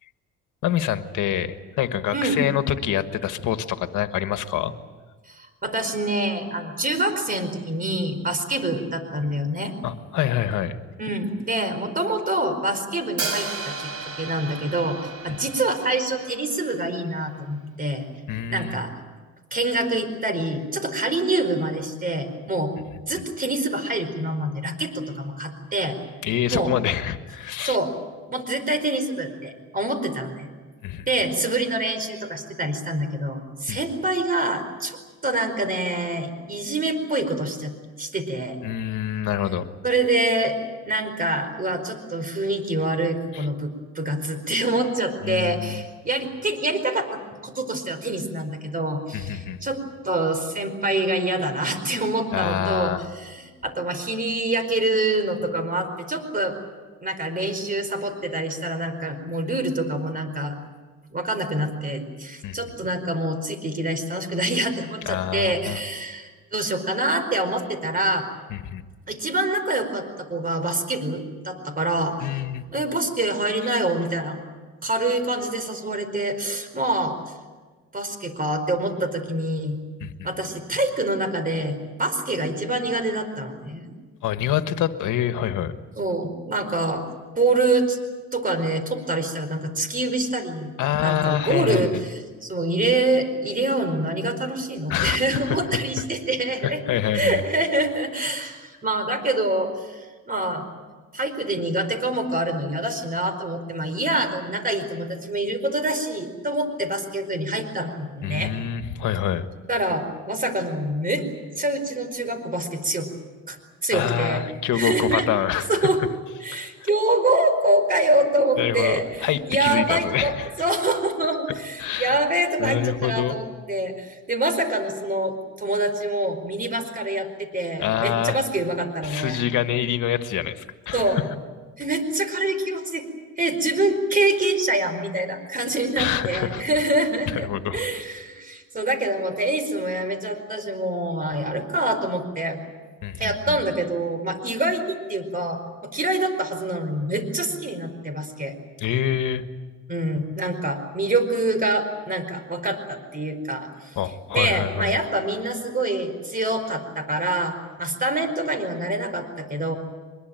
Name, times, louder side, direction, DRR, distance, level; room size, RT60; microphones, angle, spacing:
voice 1, 0.6-4.7 9.8-10.8 18.3-18.8 26.2-27.8 30.8-31.1 33.7-33.8 38.6-39.7 43.3-43.5 45.2-45.8 49.1-49.6 52.3-53.0 62.4-62.6 65.1-65.8 68.5-68.8 72.2-72.6 80.0-80.1 84.2-85.7 90.8-91.8 94.9-95.2 95.5-95.6 96.9-97.4 108.2-109.5 113.9-115.7 116.5-116.9 118.6-120.4 121.8-122.2 122.6-123.4 127.8-128.4 129.0-131.2 136.0-136.6 137.3-137.8 143.0-143.6 148.8-149.4 154.0-155.0, left 11 dB, 80° left, 10 dB, 1.4 m, -26 dB
voice 2, 5.3-9.7 11.0-18.1 18.5-18.9 19.5-22.7 23.1-26.0 26.5-26.7 27.6-27.9 28.3-30.5 31.1-37.7 38.0-38.6 39.8-40.6 40.8-56.6 57.0-60.6 61.1-68.3 69.1-72.4 72.7-74.4 74.8-77.2 77.9-79.8 80.2-83.9 86.0-87.0 87.4-88.0 88.3-90.7 91.0-96.8 97.1-100.7 101.1-108.5 109.7-111.3 111.6-113.1 113.5-114.4 114.7-115.3 115.7-116.0 116.4-129.4 130.9-131.2 131.8-133.1 133.4-142.6 143.2-148.5 149.9-153.9 154.3-159.8, right 1 dB, 30° right, 10 dB, 4.7 m, -25 dB
Hi-hat, 13.2-17.1, right 4 dB, 50° right, 5.1 m, -34 dB
23.5 x 21.5 x 9.0 m, 1.4 s
cardioid pair, 90°, 30 cm